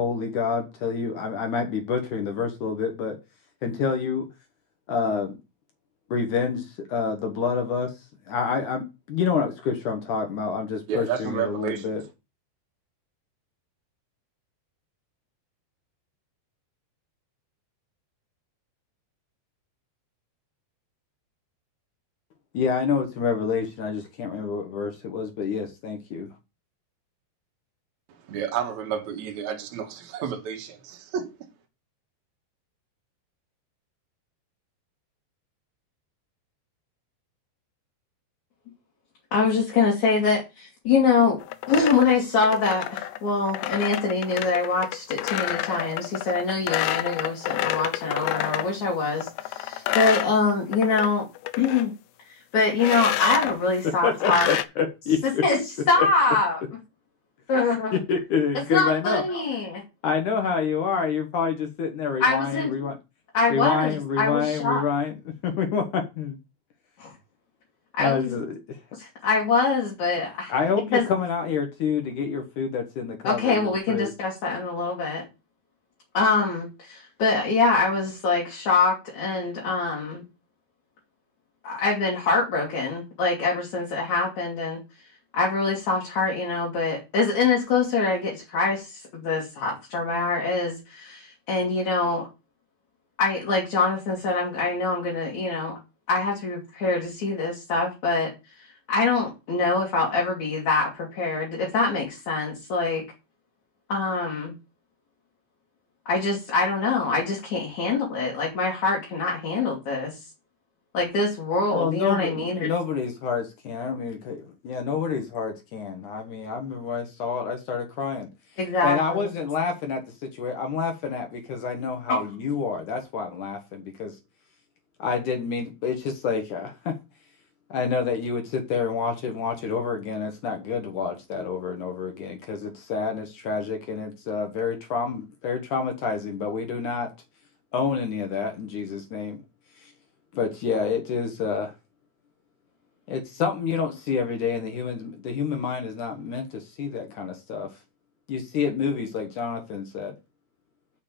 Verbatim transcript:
holy God, tell you, I, I might be butchering the verse a little bit, but until you uh, revenge uh, the blood of us, I, I, I'm, you know what scripture I'm talking about. I'm just yeah, butchering it a little bit. Yeah, I know it's in Revelation. I just can't remember what verse it was, but yes, thank you. Yeah, I don't remember either. I just know it's in Revelation. I was just going to say that, you know, when I saw that, well, and Anthony knew that I watched it too many times. He said, I know you, I know you were sitting there watching it over and over. I wish I was. But, um, you know, but, you know, I have a really soft heart. Stop! It's not funny. I know how you are. You're probably just sitting there rewind, in, rewind, I rewind, was, rewind, I was rewind, rewind. I was, I was, but I hope because, you're coming out here too to get your food that's in the cupboard. Okay, well, we can discuss that in a little bit. Um, but yeah, I was like shocked, and um, I've been heartbroken like ever since it happened, and I have a really soft heart, you know. But as and as closer I get to Christ, the softer my heart is, and you know, I like Jonathan said, I'm I know I'm gonna, you know. I have to be prepared to see this stuff, but I don't know if I'll ever be that prepared, if that makes sense. Like, um, I just, I don't know. I just can't handle it. Like, my heart cannot handle this. Like, this world, well, you know nobody, what I mean? Nobody's hearts can. I don't mean to cut you. Yeah, nobody's hearts can. I mean, I remember when I saw it, I started crying. Exactly. And I wasn't laughing at the situation. I'm laughing at because I know how you are. That's why I'm laughing, because I didn't mean, it's just like, uh, I know that you would sit there and watch it and watch it over again. It's not good to watch that over and over again because it's sad and it's tragic and it's uh, very traum very traumatizing, but we do not own any of that in Jesus' name. But yeah, it is, uh, it's something you don't see every day, and the human, the human mind is not meant to see that kind of stuff. You see it in movies like Jonathan said.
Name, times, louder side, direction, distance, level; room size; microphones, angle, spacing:
voice 1, 0.0-3.2 3.6-4.3 4.9-5.4 6.1-7.9 8.3-12.0 22.5-26.3 54.0-55.4 56.0-56.1 57.6-59.2 60.0-63.0 63.5-65.2 65.4-66.4 68.0-68.8 70.5-74.1 111.7-118.3 118.8-124.2 125.0-127.0 127.7-137.1 137.7-139.4 139.8-139.9 140.3-141.7 143.1-147.7 148.3-150.1, left 6 dB, 65° left, 2.0 m, -28 dB
voice 2, 10.9-11.9 28.3-31.3, right 8 dB, 60° right, 2.1 m, -30 dB
voice 3, 39.3-41.4 41.7-51.2 51.6-51.9 52.5-54.6 55.2-55.6 55.9-56.6 57.5-58.0 58.7-59.8 62.2-62.7 63.3-64.8 67.0-67.1 68.0-68.4 68.9-71.0 73.2-75.2 76.1-80.2 81.6-84.8 85.3-92.3 93.2-95.7 96.1-98.3 98.9-103.0 103.9-104.5 106.1-110.1 110.9-112.7 118.6-119.2 122.1-122.2, left 4 dB, 50° left, 3.3 m, -24 dB
sound 1, 41.4-48.7 49.2-51.1 51.4-51.9 52.8-53.5 54.2-54.7, left 15 dB, 85° left, 2.8 m, -29 dB
6.8 x 5.9 x 7.4 m
omnidirectional pair, 4.9 m